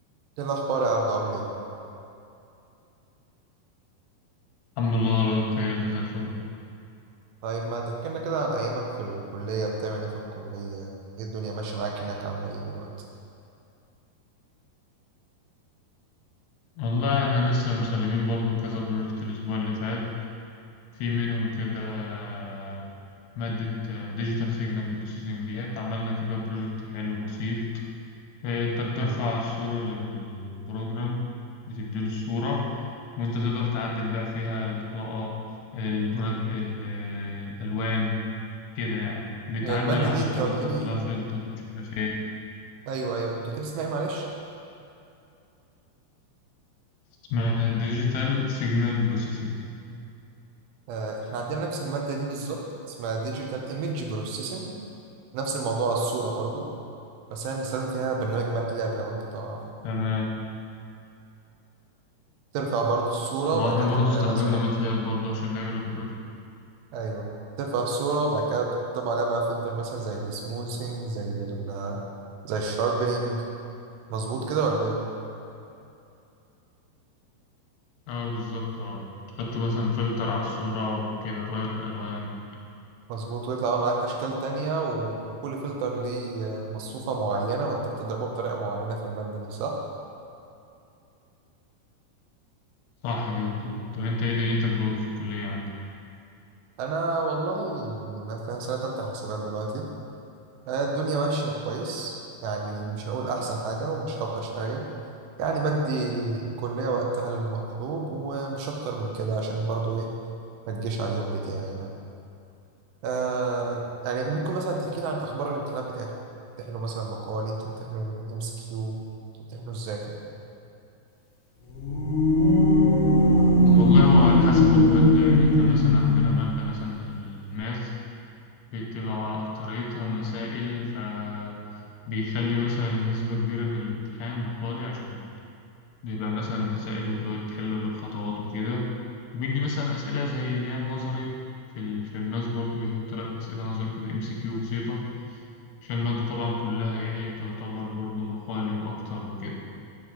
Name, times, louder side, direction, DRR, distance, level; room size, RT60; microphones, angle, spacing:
voice 1, 0.4-1.5 7.4-10.1 10.4-12.9 29.0-29.2 39.6-41.1 42.9-44.3 50.9-52.6 53.0-54.7 55.3-56.7 57.3-59.6 62.5-64.7 66.9-67.3 67.6-72.1 72.4-73.4 74.1-75.0 83.1-89.7 96.8-99.9 100.7-102.1 102.4-104.8 105.4-110.1 110.7-111.9 113.0-116.1 116.6-119.0 119.5-120.2, right 3 dB, 85° right, 0 dB, 2.8 m, -29 dB
voice 2, 4.8-6.3 16.8-20.1 21.0-22.9 23.4-27.7 28.4-31.3 31.7-32.9 33.2-35.4 35.7-38.2 38.8-42.1 47.3-49.7 59.8-60.3 63.5-66.1 78.1-79.1 79.4-82.4 93.0-95.7 123.4-127.9 128.7-131.6 132.1-135.2 136.0-138.9 139.3-141.3 141.8-145.0 145.3-145.4 145.8-149.6, left 3 dB, 80° left, -1 dB, 2.8 m, -29 dB
sound 1, 121.7-126.5, left 1 dB, 65° left, 2.0 m, -18 dB
8.7 x 5.6 x 3.8 m, 2.6 s
omnidirectional pair, 5.0 m